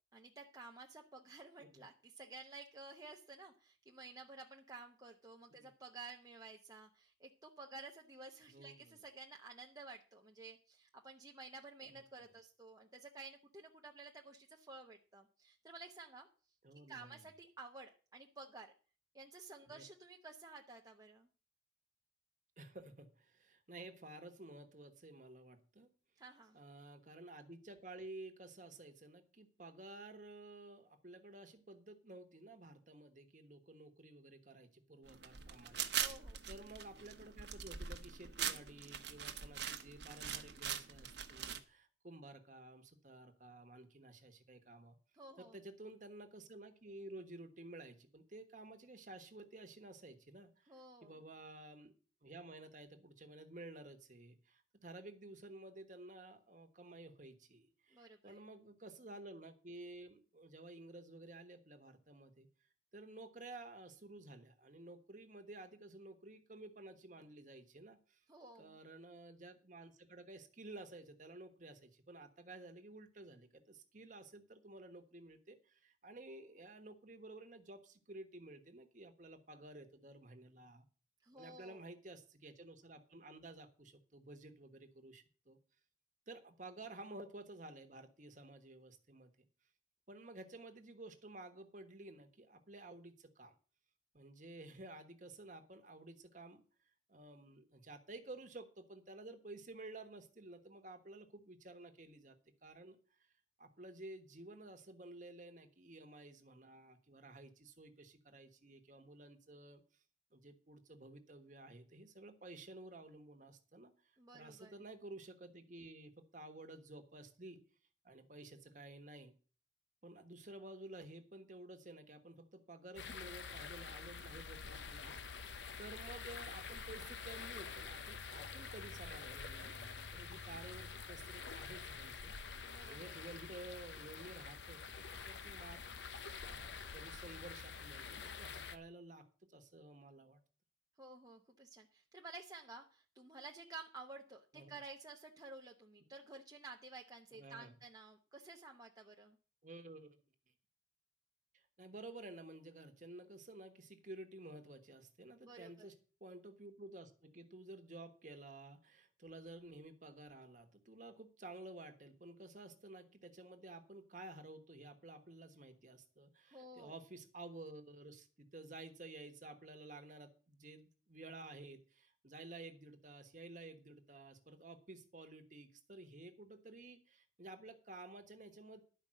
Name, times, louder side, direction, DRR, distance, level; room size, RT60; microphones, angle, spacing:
voice 1, 0.1-16.3 16.9-18.7 19.1-21.3 26.2-26.6 36.0-36.4 45.1-45.6 50.7-51.1 57.9-58.4 68.3-68.7 81.2-81.8 114.2-114.7 132.6-133.2 141.0-149.4 155.4-155.9 166.5-167.0, right 3 dB, 20° right, 0 dB, 0.8 m, -53 dB
voice 2, 8.5-9.0 16.6-17.2 19.7-19.8 22.6-25.9 26.5-35.9 36.5-45.0 45.4-51.9 52.2-62.5 62.9-68.2 68.6-80.8 81.3-85.6 86.3-89.3 90.1-93.5 94.1-96.6 97.1-103.0 103.6-109.8 110.3-117.6 118.0-119.3 120.0-132.4 132.9-134.8 135.1-135.8 136.4-140.4 144.5-144.7 147.4-147.7 149.6-150.2 151.5-178.8, right 2 dB, 45° right, 7 dB, 1.3 m, -53 dB
sound 1, 35.1-41.6, right 8 dB, 65° right, 1.0 m, -42 dB
sound 2, 123.0-138.8, left 5 dB, 75° left, 0.8 m, -47 dB
11.5 x 5.2 x 7.5 m, 0.37 s
head